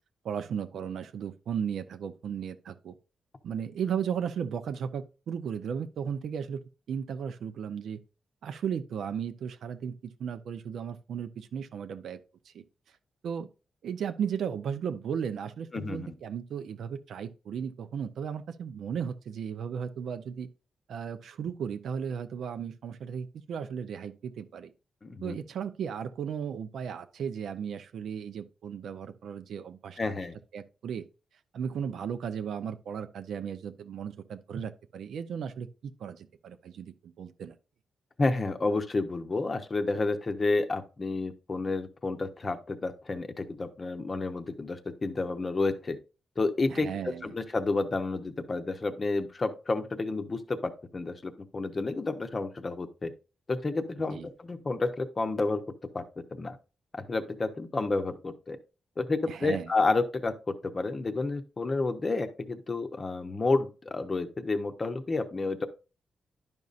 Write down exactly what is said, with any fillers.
পড়াশোনা করো না, শুধু ফোন নিয়ে থাকো, ফোন নিয়ে থাকো। মানে এইভাবে যখন আসলে বকাঝকা শুরু করে দিল, আমি তখন থেকে আসলে চিন্তা করা শুরু করলাম যে, আসলেই তো আমি তো সারাদিন কিছু না করে শুধু আমার ফোনের পিছনেই সময়টা ব্যয় করছি। তো এই যে আপনি যেটা অভ্যাসগুলো বললেন, আসলে হু, সত্যি হু, বলতে হু। কি আমি তো এভাবে ট্রাই করিনি কখনো। তবে আমার কাছে মনে হচ্ছে যে এভাবে হয়তোবা যদি আ শুরু করি তাহলে হয়তোবা আমি সমস্যাটা থেকে কিছুটা আসলে রেহাই পেতে পারি। হু, তো হু। এছাড়াও কি আর কোনো উপায় আছে যে আমি আসলে এই যে ফোন ব্যবহার করার যে অভ্যাসটা হ্যাঁ, হ্যাঁ। সেটা ত্যাগ করে আমি কোনো ভালো কাজে বা আমার পড়ার কাজে আমি যাতে মনোযোগটা ধরে রাখতে পারি। এর জন্য আসলে কি করা যেতে পারে ভাই যদি একটু বলতেন আরকি? হ্যাঁ, হ্যাঁ, অবশ্যই বলব। আসলে দেখা যাচ্ছে যে আপনি ফোনের ফোনটা ছাড়তে চাচ্ছেন, এটা কিন্তু আপনার মনের মধ্যে কিন্তু আসলে চিন্তাভাবনা রয়েছে। তো এইটাই কিন্তু হ্যাঁ, আসলে আপনার সাধুবাদ জানানো যেতে পারে যে আসলে আপনি সব সমস্যাটা কিন্তু বুঝতে পারতেছেন যে আসলে আপনার ফোনের জন্যই কিন্তু আপনার সমস্যাটা হচ্ছে। তো সেক্ষেত্রে জি। সমস্যা হচ্ছে আপনি ফোনটা আসলে কম ব্যবহার করতে পারতেছেন না। আসলে আপনি চাচ্ছেন কম ব্যবহার করতে। তো সেক্ষেত্রে হ্যাঁ, আ আরেকটা কাজ করতে পারেন। দেখবেন যে ফোনের মধ্যে একটা কিন্তু আ মোড আ রয়েছে যে মোডটা হলো কি আপনি ওইটা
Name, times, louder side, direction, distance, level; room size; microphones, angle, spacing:
voice 1, 0.2-2.9 3.4-6.6 6.9-8.0 8.4-12.2 12.5-12.6 13.2-13.5 13.8-20.5 20.9-24.7 25.2-30.0 30.5-31.0 31.5-37.6 46.7-47.3 54.1-54.3 59.3-59.7, right 7 dB, 80° right, 0.6 m, -35 dB
voice 2, 15.7-16.1 25.0-25.4 30.0-30.3 38.2-46.0 46.4-53.1 53.5-55.6 55.9-56.0 56.3-56.6 56.9-58.6 59.0-65.7, left 3 dB, 30° left, 0.7 m, -30 dB
11.0 x 5.3 x 2.5 m
wide cardioid pair, 130°, 0 cm